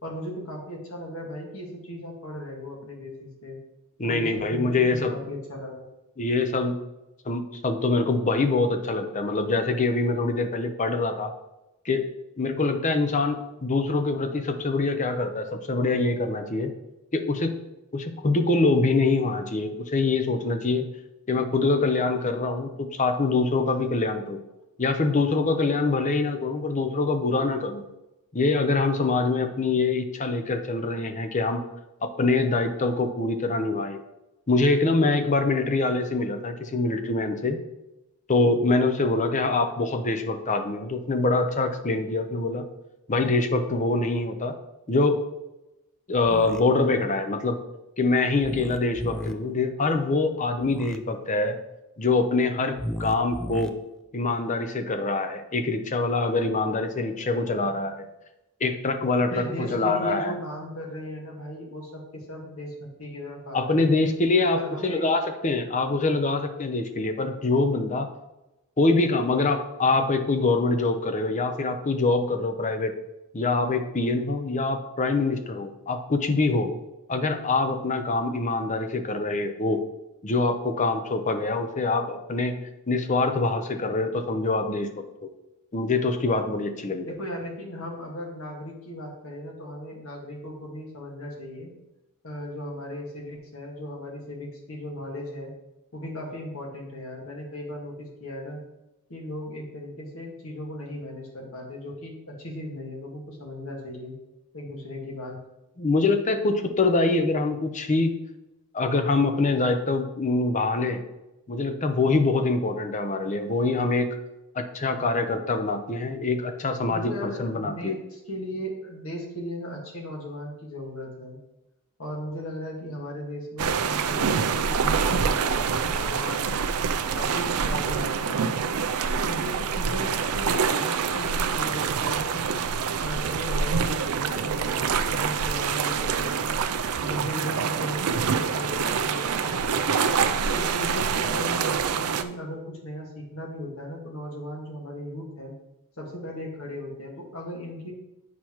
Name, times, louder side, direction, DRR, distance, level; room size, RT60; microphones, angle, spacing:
voice 1, 0.0-3.6 4.0-5.9 59.3-62.7 63.0-64.0 64.5-65.0 87.0-91.7 92.2-95.5 95.9-98.6 99.1-104.1 104.5-105.4 116.9-121.4 122.0-126.7 127.1-128.7 129.1-132.7 133.0-136.6 137.0-140.0 140.4-145.5 146.0-147.9, left 1 dB, 70° left, 0 dB, 1.8 m, -37 dB
voice 2, 4.0-5.1 6.2-6.7 7.2-11.3 11.8-12.1 12.4-16.7 17.1-17.5 17.9-20.9 21.3-24.4 24.8-27.8 28.3-31.6 32.0-34.0 34.5-37.6 38.3-42.6 43.1-44.5 44.9-45.2 46.1-47.6 48.0-51.6 52.0-53.7 54.1-58.0 58.6-60.3 63.5-68.1 68.8-72.9 73.3-76.7 77.1-79.8 80.2-82.6 82.9-85.0 85.7-87.2 105.8-108.1 108.7-111.0 111.5-114.1 114.5-117.9, left 3 dB, 35° left, 7 dB, 0.7 m, -24 dB
sound 1, 46.2-46.6 48.4-49.3 50.6-51.0 52.8-53.7, equal, 5° left, 0.4 m, -34 dB
sound 2, 123.6-142.2, right 6 dB, 85° right, 0.5 m, -26 dB
8.4 x 5.7 x 3.1 m, 0.94 s
head